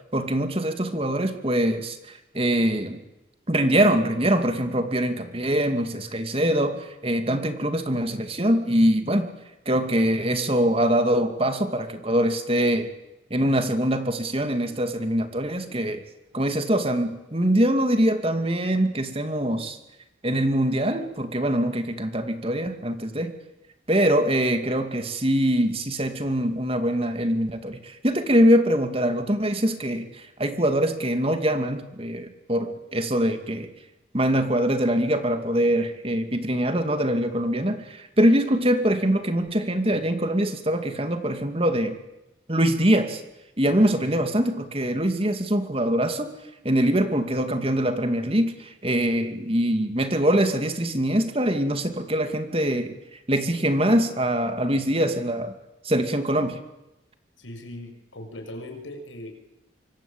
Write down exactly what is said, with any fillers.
porque muchos de estos jugadores, pues, eh, rindieron, rindieron, por ejemplo, Piero Hincapié, Moisés Caicedo, eh, tanto en clubes como en selección, y bueno, creo que eso ha dado paso para que Ecuador esté en una segunda posición en estas eliminatorias, que, como dices tú, o sea, yo no diría también que estemos en el Mundial, porque bueno, nunca hay que cantar victoria antes de... Pero eh, creo que sí, sí se ha hecho un- una buena eliminatoria. Yo te quería preguntar algo. Tú me dices que hay jugadores que no llaman eh, por eso de que mandan jugadores de la liga para poder eh, vitrinearlos, ¿no? De la liga colombiana. Pero yo escuché, por ejemplo, que mucha gente allá en Colombia se estaba quejando, por ejemplo, de Luis Díaz. Y a mí me sorprendió bastante porque Luis Díaz es un jugadorazo. En el Liverpool quedó campeón de la Premier League eh, y mete goles a diestra y siniestra y no sé por qué la gente le exige más a, a Luis Díaz en la selección Colombia. Sí, sí, completamente. eh,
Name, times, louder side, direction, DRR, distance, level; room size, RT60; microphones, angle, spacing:
voice 1, 0.1-3.0 3.5-9.3 9.7-12.9 13.3-16.0 16.3-19.8 20.2-23.3 23.9-33.7 34.1-42.0 42.5-43.2 43.6-46.3 46.6-53.0 53.3-55.5 55.8-56.6, right 1 dB, 30° right, 7 dB, 2.6 m, -23 dB
voice 2, 57.4-59.3, left 1 dB, 85° left, 6 dB, 6.3 m, -39 dB
26.0 x 24.5 x 8.9 m, 0.93 s
head